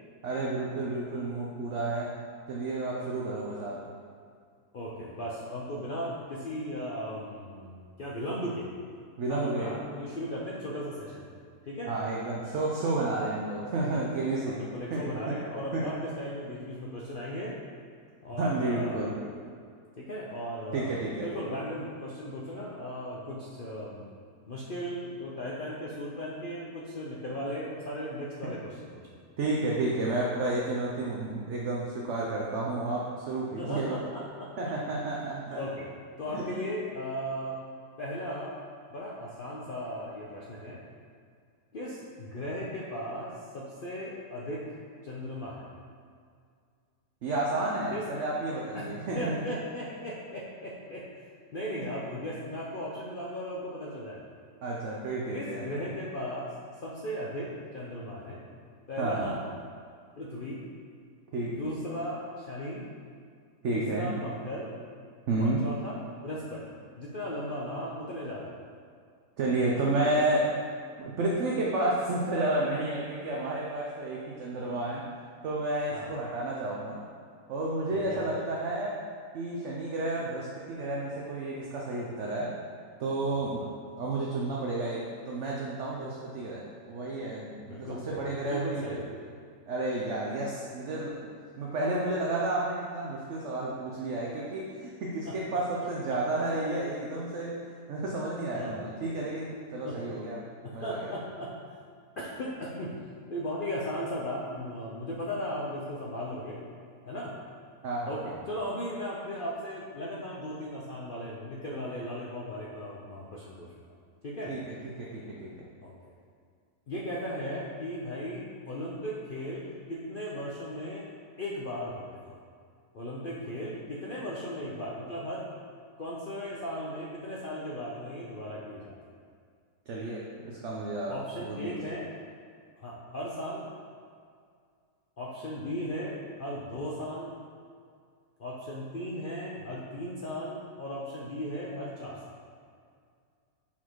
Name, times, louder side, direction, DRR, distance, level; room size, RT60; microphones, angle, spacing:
voice 1, 0.2-2.1 2.5-3.8 9.2-9.7 11.9-14.6 14.9-15.3 15.7-15.9 18.4-19.1 20.7-21.3 29.4-34.0 34.6-35.7 36.3-36.5 47.2-49.4 54.6-55.6 59.0-59.3 61.3-61.6 63.6-64.1 65.3-65.6 69.4-70.5 71.0-75.1 75.4-77.0 77.5-79.0 79.3-82.5 83.0-83.6 84.0-89.0 89.7-91.2 91.6-97.6 97.9-100.4 100.7-101.1 107.8-108.4 114.5-114.6 115.0-115.5 129.9-131.1 131.4-131.7, right 2 dB, 60° right, -3 dB, 0.8 m, -31 dB
voice 2, 4.7-8.7 9.3-11.3 11.6-11.9 14.5-17.6 18.2-19.1 20.0-20.9 21.2-24.1 24.5-29.0 33.6-34.7 35.5-35.9 36.2-37.6 38.0-38.6 38.9-40.8 41.7-44.8 45.0-45.7 47.9-48.0 48.7-51.0 51.5-54.2 55.3-56.5 56.8-58.4 58.9-59.4 60.2-60.6 61.5-62.8 63.7-64.7 65.4-68.5 75.9-76.1 77.9-78.3 83.3-83.7 87.7-89.0 95.2-95.4 96.1-96.4 98.5-98.8 99.8-100.0 100.6-101.6 102.2-103.0 103.3-106.6 107.1-107.4 108.0-113.7 114.2-114.5 115.8-115.9 116.9-121.1 121.4-122.2 122.9-125.5 126.0-128.9 131.1-132.1 132.8-133.6 135.2-137.3 138.4-142.3, equal, 65° left, -5 dB, 0.5 m, -37 dB
5.7 x 4.2 x 4.6 m, 2.2 s
omnidirectional pair, 1.8 m